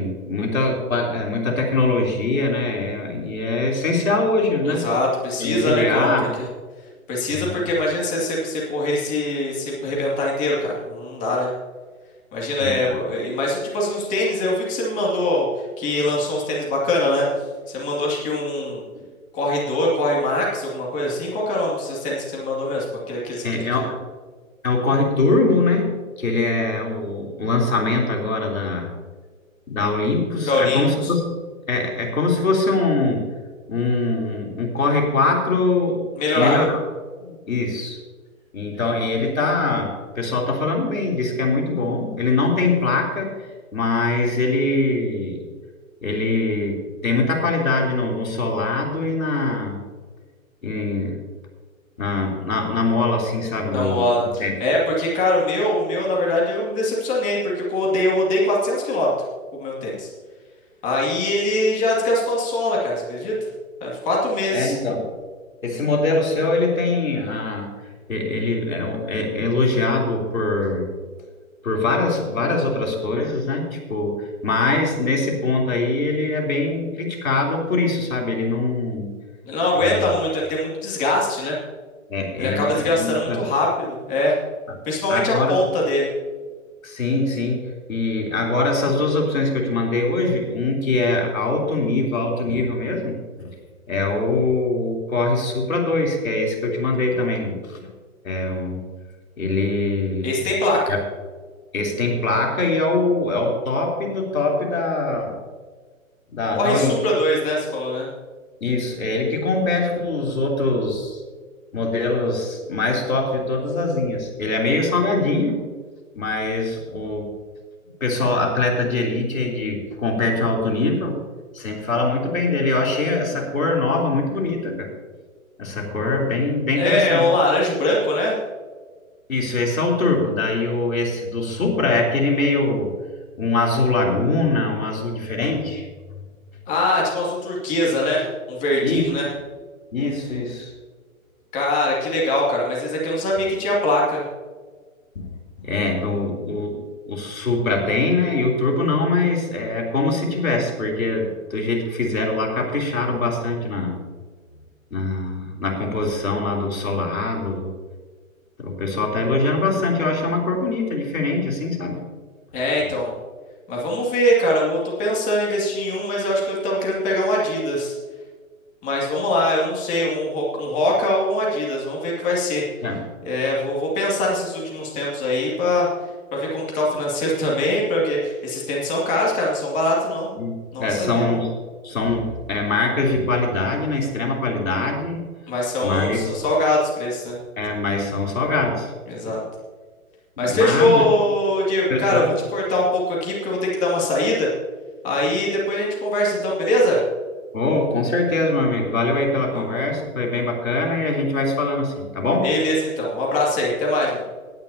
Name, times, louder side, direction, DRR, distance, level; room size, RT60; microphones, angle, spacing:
voice 1, 0.0-4.8 5.4-6.3 7.3-7.6 12.6-13.0 23.4-23.9 24.6-25.9 26.2-28.9 29.7-31.2 31.7-33.2 33.7-36.0 36.3-36.8 37.2-38.0 38.5-43.3 43.7-45.4 46.0-49.8 50.6-51.2 52.0-54.5 64.5-65.1 65.6-67.7 68.1-70.9 71.6-79.1 79.7-80.1 82.1-83.4 85.1-85.6 86.8-93.5 93.9-97.8 98.2-98.9 99.4-100.3 100.9-101.0 101.7-105.4 106.3-107.0 108.6-111.2 111.7-115.6 116.2-117.3 118.0-121.2 121.5-124.9 125.6-127.3 129.3-132.9 133.4-135.9 138.8-139.1 139.9-140.7 145.2-145.3 145.6-154.0 154.9-157.7 158.6-162.0 172.8-173.0 180.4-181.5 181.8-185.2 185.8-186.2 187.6-188.9 189.2-189.4 190.4-191.1 191.9-192.3 197.5-202.5, left 3 dB, 75° left, 0 dB, 3.6 m, -22 dB
voice 2, 4.6-6.1 7.1-11.5 12.3-17.3 17.7-18.8 19.3-23.8 30.5-31.1 36.2-36.6 53.7-59.1 59.5-60.1 60.8-63.3 63.8-64.8 79.5-81.6 82.4-84.3 84.8-86.1 100.2-100.9 106.5-108.1 126.8-128.3 136.7-139.3 141.5-144.2 162.5-163.1 163.7-167.9 168.8-172.6 173.3-175.9 176.3-180.3 180.7-181.4 185.5-187.4 189.1-189.4 190.4-192.2 192.5-194.5 195.0-197.0 199.5-199.6 202.4-204.2, left 1 dB, 20° left, -3 dB, 2.4 m, -22 dB
18.5 x 10.5 x 2.8 m, 1.5 s
hypercardioid pair, 140°, 42 cm